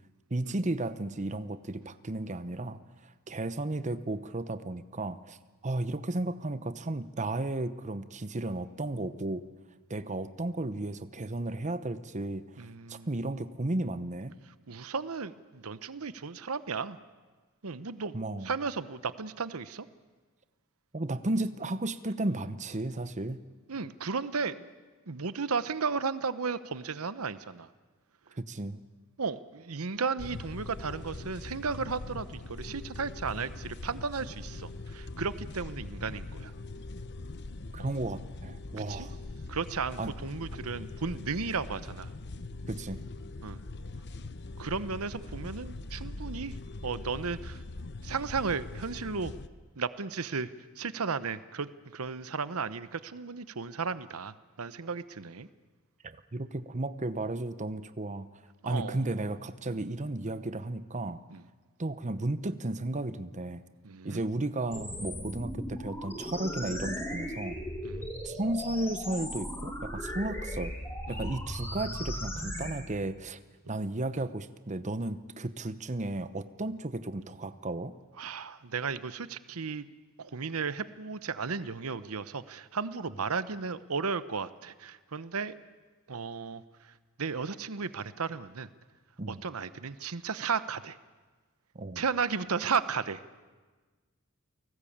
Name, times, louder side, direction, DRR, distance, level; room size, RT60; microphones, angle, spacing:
voice 1, 0.3-5.4 5.6-9.4 9.9-14.3 18.1-18.5 20.9-23.4 28.4-28.8 37.7-39.1 40.0-40.1 42.7-43.0 56.0-61.2 61.8-63.6 64.0-67.6 68.2-70.7 71.1-73.4 73.7-78.0 89.2-89.4 91.7-92.0, right 2 dB, 35° right, 12 dB, 0.9 m, -34 dB
voice 2, 12.6-13.1 14.7-17.0 17.6-18.1 18.4-19.8 23.7-24.7 25.1-27.7 29.2-36.5 38.9-39.1 39.5-42.1 43.4-43.6 44.6-46.5 46.8-47.6 48.0-49.3 49.8-50.5 50.8-55.5 58.6-59.0 59.7-59.8 61.3-61.4 63.8-64.2 67.8-68.1 71.1-71.2 78.2-79.8 80.2-85.5 86.1-86.6 87.2-88.7 89.3-91.0 92.0-93.2, right 5 dB, 85° right, 14 dB, 0.9 m, -34 dB
sound 1, 30.2-49.5, left 2 dB, 55° left, 0.9 m, -42 dB
sound 2, 64.7-72.7, equal, 10° left, 4.7 m, -37 dB
29.5 x 19.0 x 8.7 m, 1.3 s
head